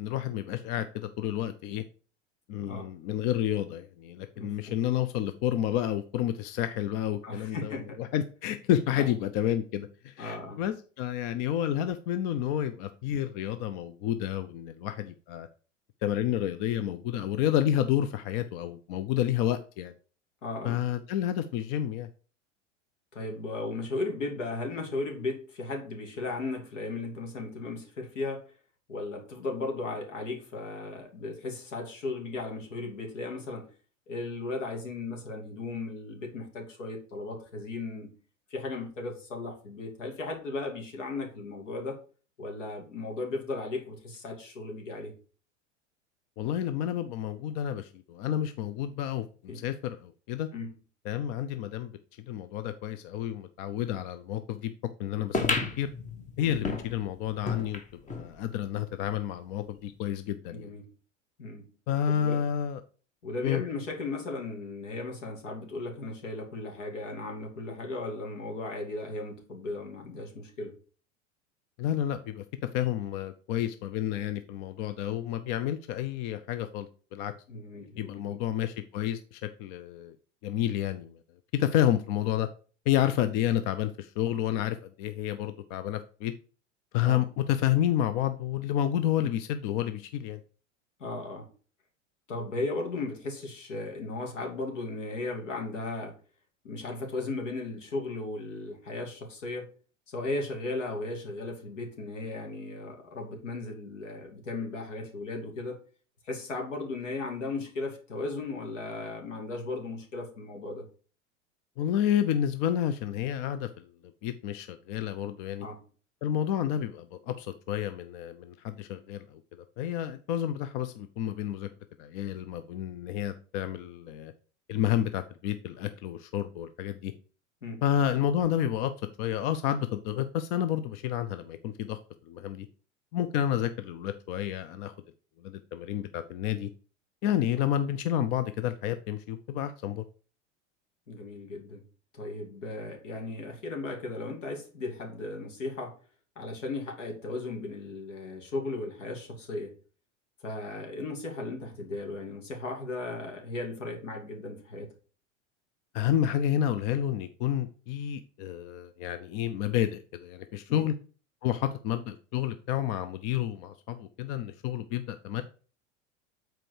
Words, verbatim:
إن الواحد ما يبقاش قاعد كده طول الوقت إيه، آه. م من غير رياضة يعني، لكن مش مفهوم. إن أنا أوصل لفورمة بقى وفورمة الساحل بقى والكلام ده، والواحد الواحد آه. يبقى تمام كده. آه. بس، فيعني هو الهدف منه إن هو يبقى في الرياضة موجودة، وإن الواحد يبقى التمارين الرياضية موجودة، أو الرياضة ليها دور في حياته، أو موجودة ليها وقت يعني، آه، آه. فده الهدف من الgym يعني. طيب ومشاوير البيت بقى، هل مشاوير البيت في حد بيشيلها عنك في الأيام اللي أنت مثلًا بتبقى مسافر فيها، والّا بتفضل برضه ع عليك فبتحس ساعات الشغل بييجي على مشاوير البيت؟ تلاقيها مثلًا الولاد عايزين مثلًا هدوم، البيت محتاج شوية طلبات خزين، في حاجة محتاجة تتصلح في البيت، هل في حد بقى بيشيل عنك الموضوع ده، والّا الموضوع بيفضل عليك وبتحس ساعات الشغل بييجي عليه؟ والله لمّا أنا بابقى موجود أنا باشيله، أنا مش موجود بقى أوكي. ومسافر أو كده، إمم. تمام، عندي المدام بتشيل الموضوع ده كويس أوي، ومتعودة على المواقف دي بحكم إن أنا باسافر كتير، هي اللي بتشيل الموضوع ده عني، وبتبقى قادرة إنها تتعامل مع المواقف دي كويس جدًا يعني. جميل. إمم. ف طب وده إمم. بيعمل مشاكل مثلًا إن هي مثلًا ساعات بتقول لك أنا شايلة كل حاجة، أنا عاملة كل حاجة، والّا الموضوع عادي لأ هي متقبلة ما عندهاش مشكلة؟ لا، لا، لأ، بيبقى في تفاهم كويس ما بيننا يعني في الموضوع ده، وما بيعملش أي حاجة خالص، بالعكس جميل بيبقى جدًا. الموضوع ماشي كويس بشكل جميل يعني، ما في تفاهم في الموضوع ده، هي عارفة قد إيه أنا تعبان في الشغل، وأنا عارف قد إيه هي برضه تعبانة في البيت، آه. فمتفاهمين مع بعض، واللي موجود هو اللي بيسِد وهو اللي بيشيل يعني. آه، آه. طب هي برضه ما بتحسش إن هو ساعات برضه إن هي بيبقى عندها مش عارفة توازن ما بين الشغل والحياة الشخصية، سواء هي شغالة أو هي شغالة في البيت، إن هي يعني ربة منزل بتعمل بقى حاجات للولاد وكده، بتحس ساعات برضه إن هي عندها مشكلة في التوازن، والّا ما عندهاش برضه مشكلة في الموضوع ده؟ والله هي بالنسبة لها عشان هي قاعدة في البيت مش شغالة برضه يعني، آه. فالموضوع عندها بيبقى ب أبسط شوية من من حد شغال أو كده، فهي التوازن بتاعها بس بيكون ما بين مذاكرة العيال، ما بين إن هي تعمل المهام بتاعة البيت، الأكل والشرب والحاجات دي، إمم. فالموضوع ده بيبقى أبسط شوية، آه ساعات بتضغط، بس أنا برضه باشيل عنها لمّا يكون في ضغط في المهام دي، ممكن أنا أذاكر للولاد شوية، أنا آخد الولاد التمارين بتاعة النادي، يعني لمّا بنشيل عن بعض كده الحياة بتمشي وبتبقى أحسن برضه. جميل جدًا. طيب آه، يعني أخيرًا بقى كده، لو أنت عايز تدّي لحد نصيحة علشان يحقق التوازن بين الشغل والحياة الشخصية، فإيه النصيحة اللي أنت هتدّيها له؟ يعني نصيحة واحدة هي اللي فرقت معاك جدًا في حياتك. أهم حاجة هنا أقولها له إن يكون في آآ يعني إيه، مبادئ كده، يعني في إمم. الشغل هو حاطط مبدأ في الشغل بتاعه مع مديره ومع أصحابه وكده، إن شغله بيبدأ تما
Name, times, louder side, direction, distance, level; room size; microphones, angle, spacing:
voice 1, 0.0-1.8 2.5-15.5 16.0-19.9 20.6-22.1 46.4-50.5 51.1-51.9 52.3-54.7 55.0-55.9 56.4-57.8 58.1-60.7 61.9-62.8 63.4-63.6 71.8-72.4 72.7-77.3 78.0-80.2 80.4-81.2 81.5-82.5 82.9-86.3 86.9-90.4 111.8-113.9 114.2-115.7 116.2-119.4 119.8-121.7 122.0-124.3 124.7-127.1 127.8-128.9 129.2-132.0 132.3-132.7 133.1-134.9 135.4-136.7 137.2-140.0 155.9-160.9 161.4-165.4, left 11 dB, 45° left, 0.7 m, -30 dB
voice 2, 4.3-4.7 7.2-8.0 8.9-9.1 10.2-10.6 20.4-20.8 23.1-28.4 28.9-33.7 34.1-38.2 38.5-42.0 42.4-45.1 49.5-49.6 50.5-50.7 53.9-54.0 60.5-60.8 61.4-61.7 62.1-62.4 63.2-70.8 77.5-78.4 87.0-87.2 91.0-91.5 92.3-96.2 96.6-99.7 100.1-105.8 106.2-110.9 115.6-115.8 127.6-127.8 141.1-141.8 142.1-146.0 146.4-149.7 150.4-154.9 160.7-160.8, left 3 dB, 70° left, 2.5 m, -36 dB
sound 1, 55.3-58.3 58.7-58.8 59.0-59.1 59.9-60.0, left 3 dB, 20° left, 1.3 m, -33 dB
7.6 x 4.5 x 4.7 m
figure-of-eight pair, 90°, 38 cm